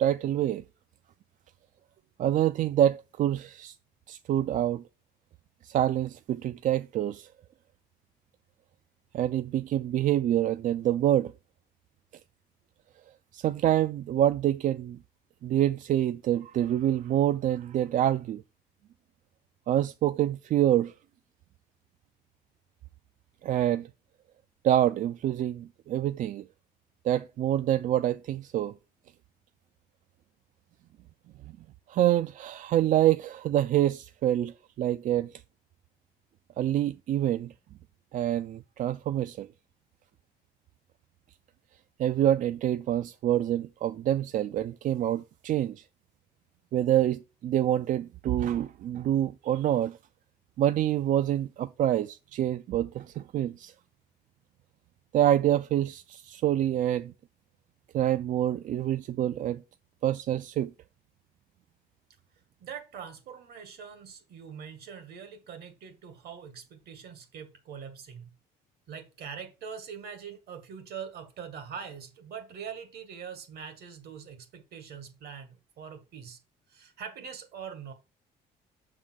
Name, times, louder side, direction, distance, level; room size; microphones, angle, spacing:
voice 1, 0.0-0.6 2.2-3.7 4.1-4.8 5.6-7.3 9.1-11.3 13.3-15.0 15.4-18.4 19.7-20.9 23.4-23.9 24.6-26.4 27.0-28.7 31.9-35.3 36.6-37.5 38.1-39.5 42.0-45.8 46.7-50.0 50.6-53.7 55.1-57.1 57.9-59.6 60.0-60.7, right 12 dB, 50° right, 0.4 m, -26 dB
voice 2, 62.6-68.3 68.9-76.4 76.7-77.9, right 7 dB, 70° right, 2.0 m, -43 dB
7.2 x 3.8 x 6.3 m
cardioid pair, 110°, 17 cm